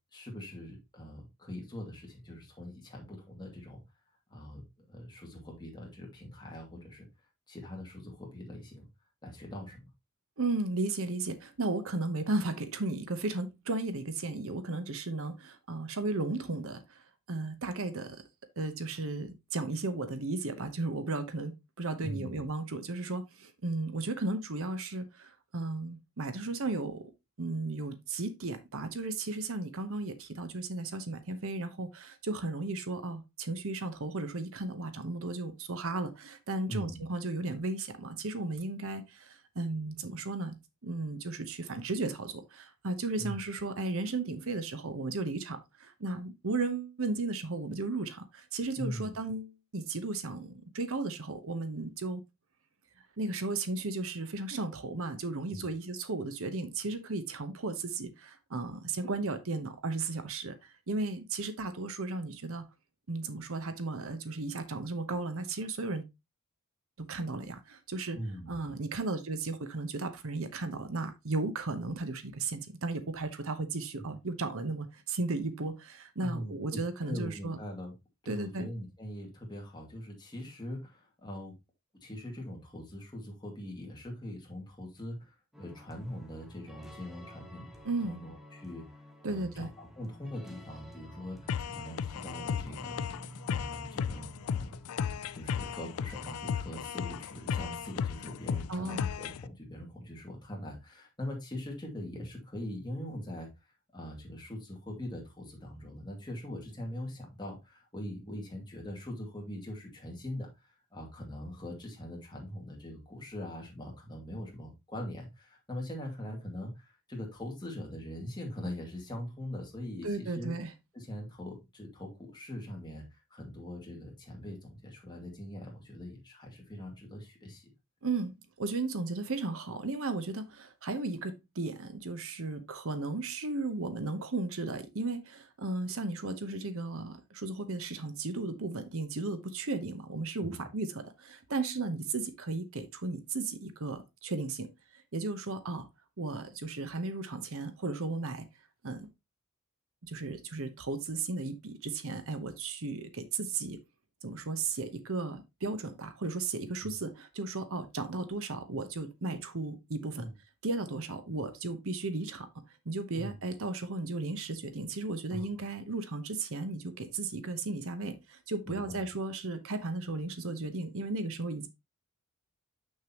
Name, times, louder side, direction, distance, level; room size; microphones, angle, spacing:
voice 1, 0.1-3.8 4.3-7.1 7.5-8.8 9.2-9.9 22.0-22.4 36.7-37.0 43.2-43.4 48.8-49.1 55.5-55.7 68.1-68.7 76.2-76.8 77.1-77.9 78.2-81.5 82.0-87.7 88.0-88.8 89.2-93.1 93.4-94.8 95.3-103.5 103.9-120.5 120.9-127.7 140.4-140.6 156.8-156.9 160.2-160.3 163.1-163.4 165.3-165.5 168.7-169.1, left 1 dB, 20° left, 2.5 m, -42 dB
voice 2, 10.4-17.0 17.3-18.2 18.6-27.0 27.4-40.6 40.8-52.2 53.2-62.6 63.1-66.0 67.1-68.2 68.5-77.6 78.3-78.7 87.8-88.2 89.2-89.7 98.7-99.1 120.0-120.7 128.0-145.9 146.2-148.5 148.8-149.1 150.0-153.8 154.2-160.3 160.6-162.5 162.8-171.7, right 3 dB, 65° right, 0.9 m, -35 dB
sound 1, 85.5-98.1, equal, ahead, 1.1 m, -52 dB
sound 2, 91.5-99.5, left 7 dB, 70° left, 0.4 m, -35 dB
6.7 x 6.4 x 2.9 m
head